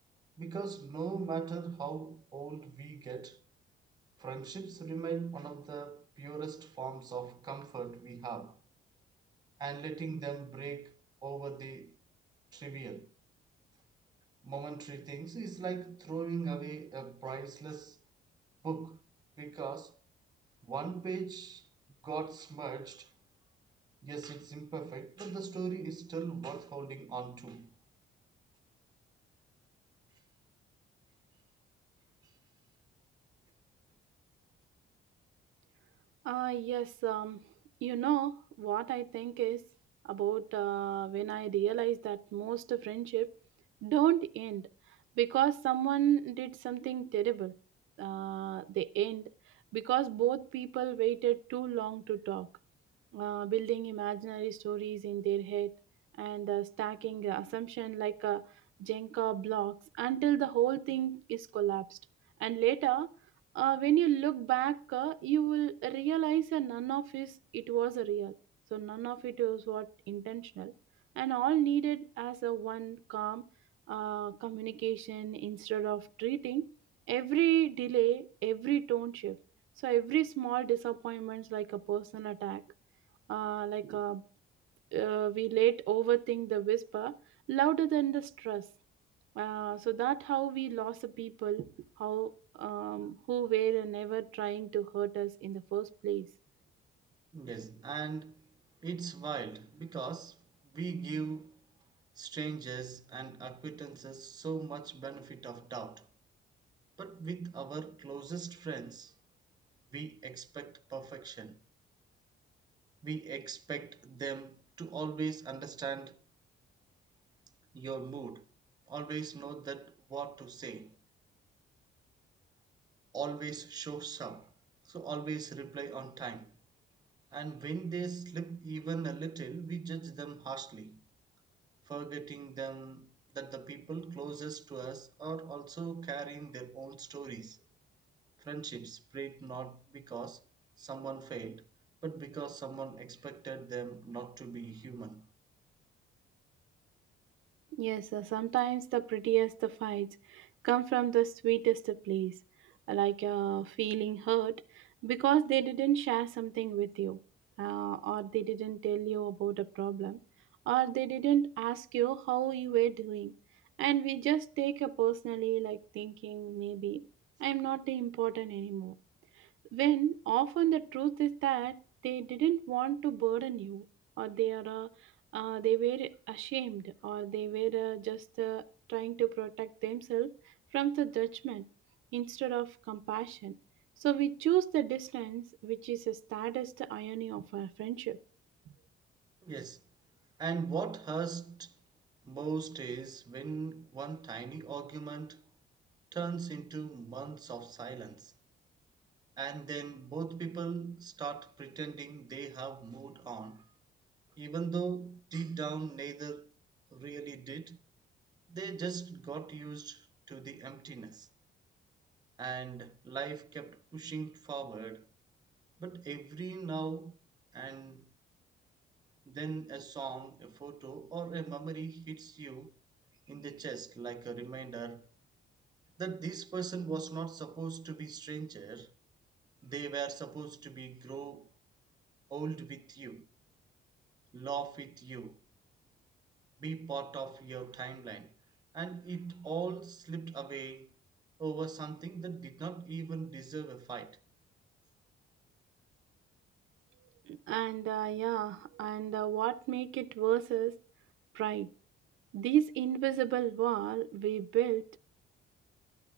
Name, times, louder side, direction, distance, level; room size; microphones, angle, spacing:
voice 1, 0.4-3.4 4.2-8.6 9.6-11.0 11.2-12.0 12.5-13.1 14.4-18.0 18.6-19.0 19.4-19.9 20.6-21.7 22.0-23.1 24.0-27.7 97.3-98.4 98.8-101.6 102.2-106.1 107.0-109.1 109.9-111.6 113.0-116.2 117.7-118.5 118.9-121.0 123.1-124.5 124.8-126.5 127.3-131.0 131.9-137.6 138.4-140.4 140.8-141.7 142.0-145.3 189.4-189.8 190.4-191.7 192.2-195.4 196.1-198.3 199.4-203.7 204.4-206.5 206.9-207.8 208.5-211.3 212.4-215.1 215.8-217.2 217.5-218.1 219.3-222.7 223.3-225.1 226.0-228.9 229.6-231.5 232.3-233.3 234.3-235.4 236.6-238.3 238.7-240.9 241.4-244.2, right 6 dB, 20° right, 0.5 m, -40 dB
voice 2, 36.2-37.4 37.8-39.6 40.0-43.3 43.8-44.6 45.2-47.5 48.0-49.3 49.7-52.5 53.1-55.7 56.2-58.4 58.8-62.0 62.4-63.1 63.5-68.3 68.7-70.7 71.2-73.5 73.9-76.7 77.1-79.4 79.8-82.6 83.3-84.2 84.9-87.2 87.5-88.7 89.4-91.7 92.0-96.3 147.7-152.3 152.9-157.2 157.6-160.2 160.7-163.3 163.8-167.0 167.4-168.9 169.7-173.8 174.2-174.9 175.3-180.3 180.7-181.7 182.1-183.6 184.0-188.2 247.3-250.8 251.3-251.7 252.3-255.0, right 13 dB, 85° right, 0.5 m, -32 dB
13.0 x 11.0 x 2.4 m
cardioid pair, 155°, 20 cm